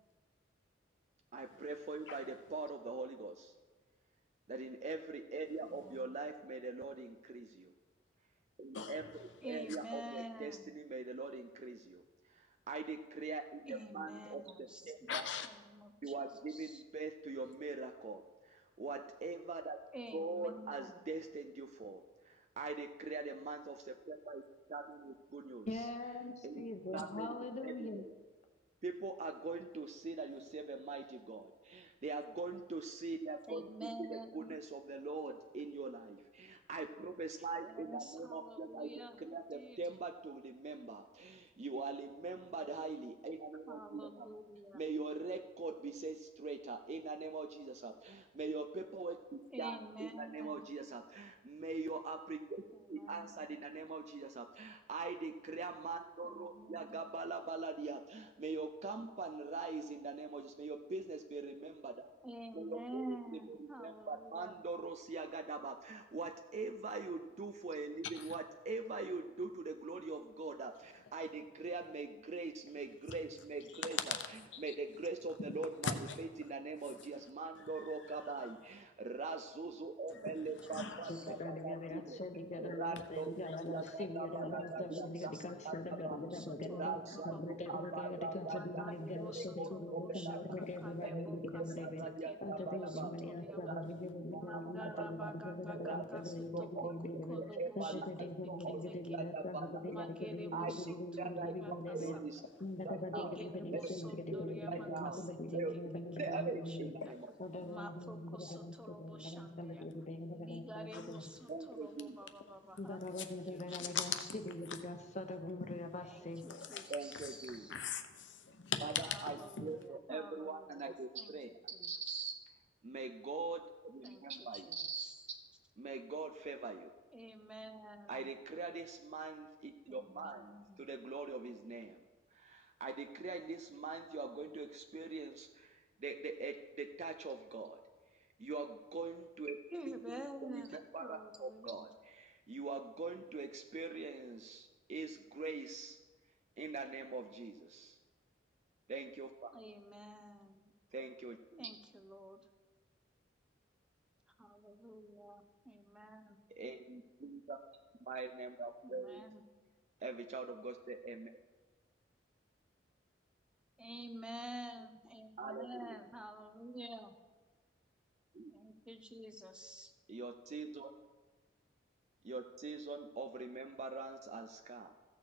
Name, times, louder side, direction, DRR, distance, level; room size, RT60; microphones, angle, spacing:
voice 1, 1.3-3.5 4.5-7.7 8.6-9.0 9.4-12.0 12.3-14.4 14.8-15.2 16.0-19.8 20.1-24.4 24.7-25.9 26.4-26.7 26.9-27.3 27.6-28.1 28.8-44.3 44.7-62.1 62.5-74.1 74.6-82.2 82.6-83.3 83.7-85.1 85.6-85.8 86.0-86.2 86.7-88.8 89.1-90.4 91.0-91.2 91.8-93.1 93.5-93.7 94.3-94.6 95.8-96.0 96.5-96.9 97.3-97.9 98.5-98.8 99.1-100.1 100.5-100.7 101.4-101.5 101.9-102.4 102.8-103.3 103.7-103.8 104.3-104.5 104.9-105.2 105.5-105.7 106.2-107.3 111.5-112.2 116.9-117.7 118.8-119.4 119.6-122.3 122.8-125.1 125.8-126.9 128.1-130.5 130.8-132.0 132.3-137.8 138.4-139.6 139.9-146.0 146.6-148.0 148.9-149.3 150.9-151.7 156.6-157.6 158.1-159.2 160.0-161.3 165.4-166.0 168.3-168.5 170.1-170.9 172.2-174.9, right 3 dB, 40° right, 7 dB, 0.4 m, -43 dB
voice 2, 5.6-6.2 9.4-10.7 13.7-16.8 19.9-21.0 33.5-34.5 37.6-39.8 43.7-44.8 49.5-50.6 52.7-53.5 56.2-57.1 62.2-64.6 80.1-80.8 81.1-81.3 84.4-87.7 88.3-93.7 94.3-99.2 99.7-101.0 101.2-102.2 102.9-105.4 106.2-106.8 107.6-109.9 110.3-114.3 116.0-117.8 119.0-122.4 124.0-125.3 127.1-128.3 129.8-130.9 139.7-141.9 149.5-150.7 151.6-152.5 154.4-156.4 158.8-159.4 163.8-167.1 168.5-169.9, right 1 dB, 5° right, 6 dB, 0.7 m, -51 dB
voice 3, 8.7-9.1 15.1-15.5 68.2-68.3 73.7-74.2 74.5-74.7 75.8-76.2 77.8-77.9 78.3-78.4 80.2-80.3 80.6-81.1 83.0-83.1 83.5-83.6 90.6-90.7 107.0-107.1 110.9-111.0 113.1-113.3 113.7-114.2 114.7-114.8 116.4-119.0 119.6-119.7, left 7 dB, 80° left, 7 dB, 0.9 m, -41 dB
voice 4, 25.7-28.0 81.1-87.0 87.2-92.0 92.4-97.4 97.8-102.2 102.6-106.9 107.4-111.2 112.8-116.4, left 1 dB, 40° left, 6 dB, 0.9 m, -43 dB
15.0 x 6.6 x 4.5 m, 1.3 s
head